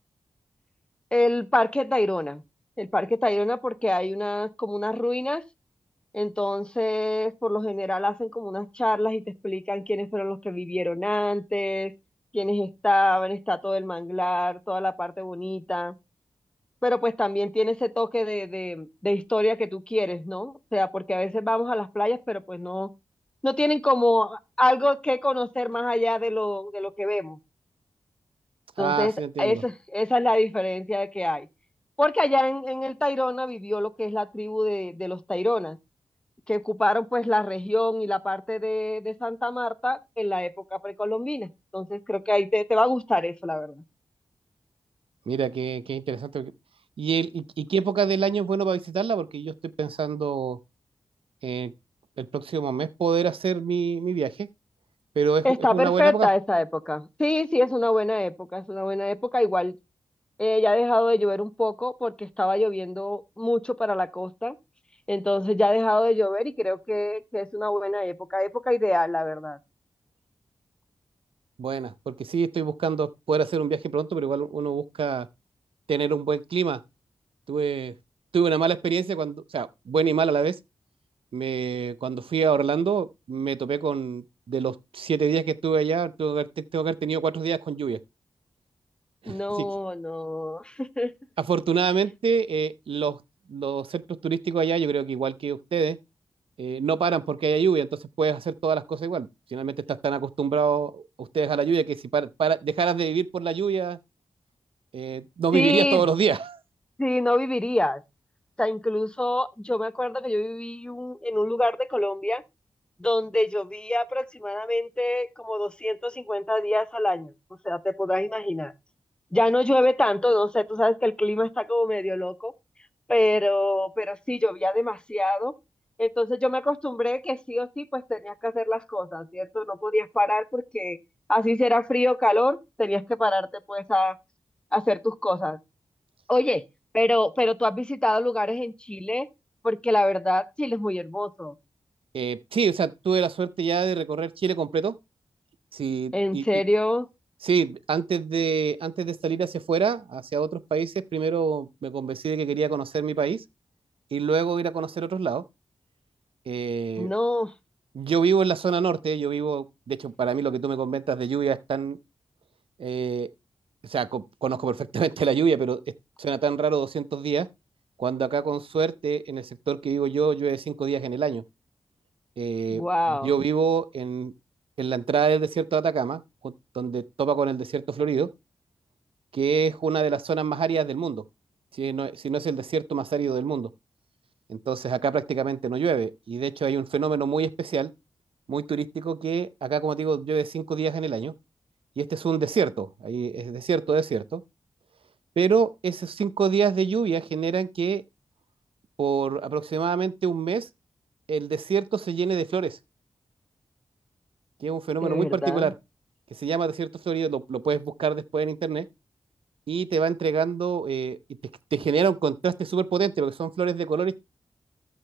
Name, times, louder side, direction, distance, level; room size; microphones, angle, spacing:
voice 1, 1.1-2.4 2.8-5.4 6.1-11.9 12.3-15.9 16.8-22.9 23.4-27.4 28.8-29.1 29.4-31.5 32.0-35.8 36.5-43.8 55.4-59.8 60.4-64.6 65.1-69.6 89.3-91.1 105.5-106.1 107.0-108.0 108.6-112.4 113.0-117.3 117.6-118.7 119.3-122.5 123.1-125.5 126.0-131.0 131.3-134.2 134.7-135.6 136.3-136.7 136.9-139.3 139.6-141.5 146.1-147.1 157.0-157.5 172.7-173.3 205.0-205.7, left 1 dB, 10° left, 0.7 m, -25 dB
voice 2, 28.8-29.6 45.3-46.5 47.0-50.6 51.4-51.7 52.2-54.5 55.2-55.5 55.7-56.3 71.6-75.3 75.9-76.8 77.5-77.9 78.3-80.6 81.3-88.0 89.2-89.7 91.4-93.2 93.5-96.0 96.6-104.0 104.9-106.6 142.1-144.9 145.7-146.4 147.4-153.4 154.1-155.4 156.5-157.1 157.9-162.0 162.8-163.3 163.8-165.8 166.2-167.5 168.0-171.4 172.4-174.3 174.8-178.3 179.3-181.2 181.7-183.7 184.5-187.9 188.5-191.3 192.0-194.4 195.4-198.0 199.0-200.7 201.3-202.8 204.6-205.7 206.4-208.9 209.7-211.2 211.7-214.1, right 6 dB, 75° right, 0.6 m, -26 dB
13.5 x 5.1 x 3.2 m
wide cardioid pair, 90°, 9 cm